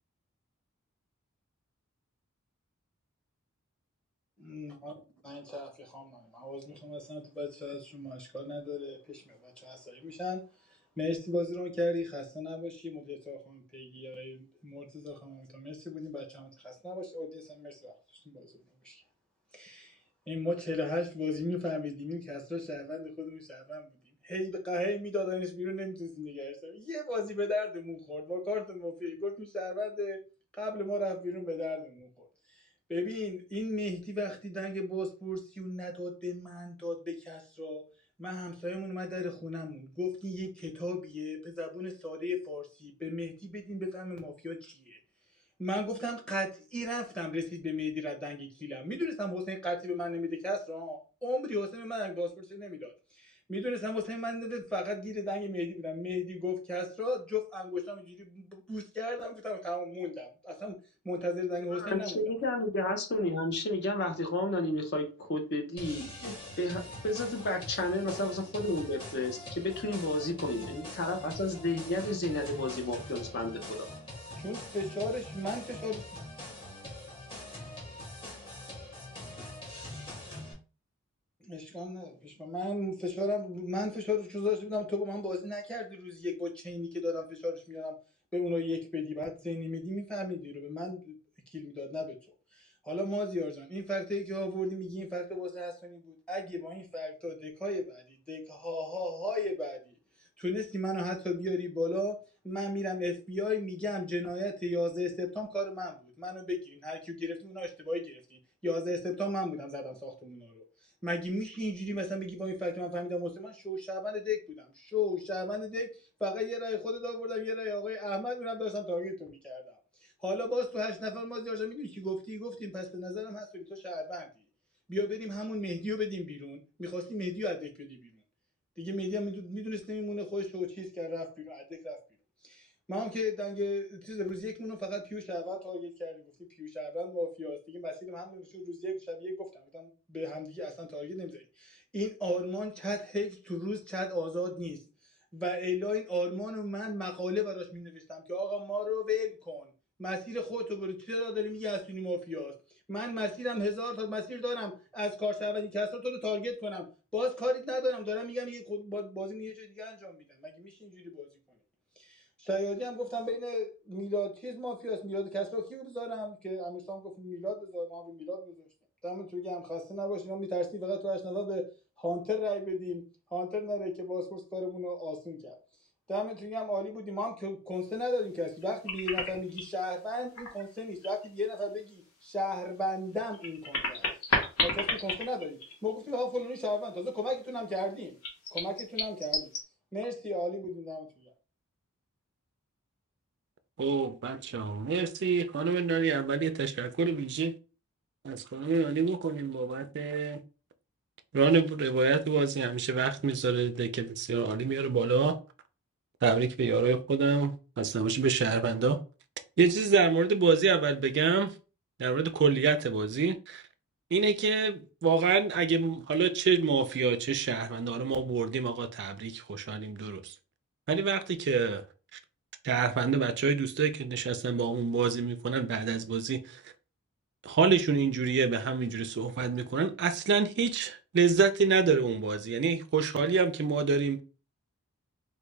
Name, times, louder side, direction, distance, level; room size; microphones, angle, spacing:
voice 1, 4.4-4.9 5.2-10.4 11.0-17.9 18.3-18.5 18.8-19.0 19.5-20.0 20.3-23.9 24.2-30.2 30.6-32.3 32.9-37.8 38.2-45.0 45.6-60.8 61.0-62.2 70.6-70.7 74.3-76.0 81.4-87.9 88.3-91.1 91.5-92.2 92.6-99.9 100.4-110.6 111.0-115.9 116.2-119.8 120.2-124.3 124.9-128.1 128.8-132.0 132.4-136.2 136.6-144.8 145.3-149.7 150.0-152.6 152.9-156.9 157.1-161.3 162.0-168.7 169.0-171.7 172.0-173.1 173.3-175.6 176.1-184.1 184.6-188.2 188.5-189.5 189.9-191.3, left 1 dB, 5° left, 0.7 m, -35 dB
voice 2, 61.7-73.9, left 1 dB, 50° left, 0.7 m, -32 dB
sound 1, 65.8-80.5, left 1 dB, 25° left, 1.3 m, -44 dB
Bats in East Finchley London, 178.4-179.7 180.2-181.3 181.6-181.7 183.1-186.1 186.4-186.5 188.2-189.6, left 2 dB, 85° left, 0.9 m, -32 dB
voice 3, 193.8-197.5 198.2-200.4 201.3-205.4 206.2-209.0 209.6-211.5 212.0-213.6 214.1-220.3 220.9-221.8 222.6-226.4 227.4-234.2, right 5 dB, 50° right, 0.4 m, -27 dB
3.3 x 2.2 x 3.1 m
head